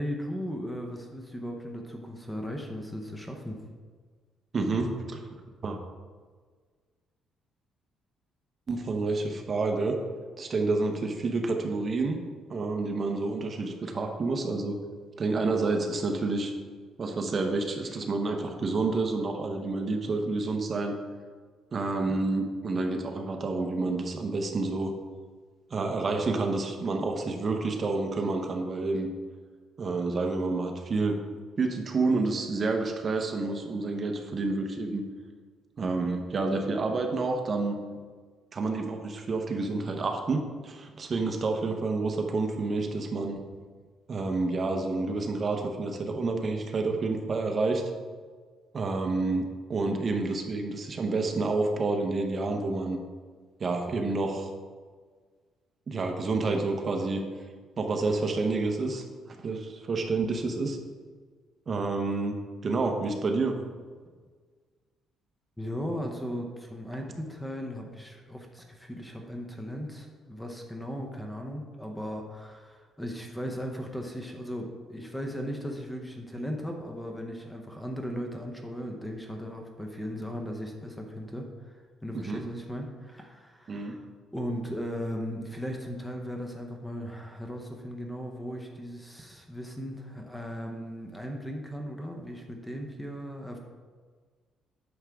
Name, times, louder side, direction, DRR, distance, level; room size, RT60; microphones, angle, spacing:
voice 1, 0.0-3.6 65.6-84.0 84.3-93.6, equal, 5° left, 2 dB, 0.7 m, -37 dB
voice 2, 4.5-5.2 5.6-5.8 8.7-10.0 10.4-12.2 12.5-14.8 15.2-16.5 17.0-21.0 21.7-24.9 25.7-29.1 29.8-31.2 31.6-35.0 35.8-37.8 38.5-43.4 44.1-47.8 48.7-49.4 49.7-53.0 53.6-54.5 55.9-57.2 57.8-60.8 61.7-62.4 62.6-63.6 82.1-82.4 83.7-83.9, right 3 dB, 30° right, 4 dB, 0.8 m, -29 dB
9.4 x 6.2 x 3.5 m, 1.5 s
cardioid pair, 165°, 0 cm